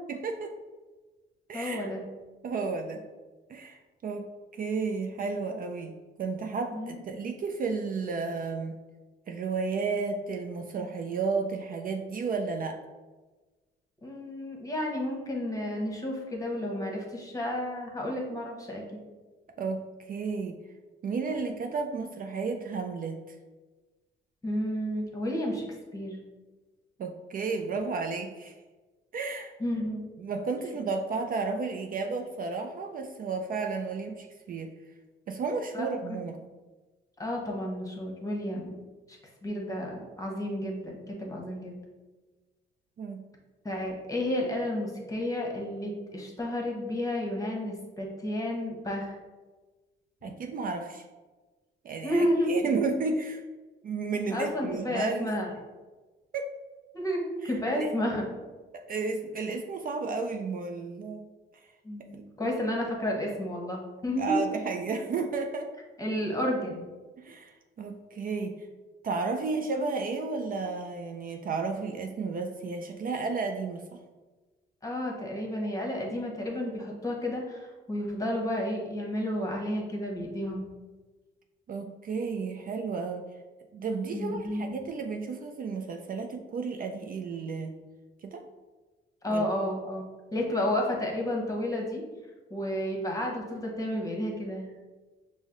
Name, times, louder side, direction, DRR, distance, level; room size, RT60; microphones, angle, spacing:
voice 1, 0.1-0.5 1.5-1.9 2.4-3.0 3.5-5.9 6.2-8.8 9.3-12.8 19.6-20.6 21.0-23.4 27.0-28.5 29.1-29.5 30.2-34.7 35.3-36.4 43.0-43.3 50.2-51.0 51.8-53.4 53.8-55.3 56.3-56.5 57.4-57.9 58.7-61.3 62.1-62.5 64.2-65.7 67.2-68.7 69.0-74.0 81.7-83.3 83.7-87.7 88.2-88.4 89.3-89.5, right 4 dB, 45° right, 4 dB, 0.4 m, -32 dB
voice 2, 1.5-2.0 6.7-7.0 14.0-18.8 24.4-25.7 25.9-26.2 29.6-30.0 30.6-30.7 35.7-36.2 37.2-38.7 39.1-41.8 43.6-49.2 52.0-52.5 54.3-55.5 56.9-58.2 61.8-64.4 66.0-66.8 74.8-80.7 84.1-84.8 89.2-90.0 90.3-92.0 92.5-94.7, left 1 dB, 15° left, 0 dB, 1.0 m, -31 dB
5.4 x 2.0 x 3.7 m, 1.3 s
cardioid pair, 90°, 20 cm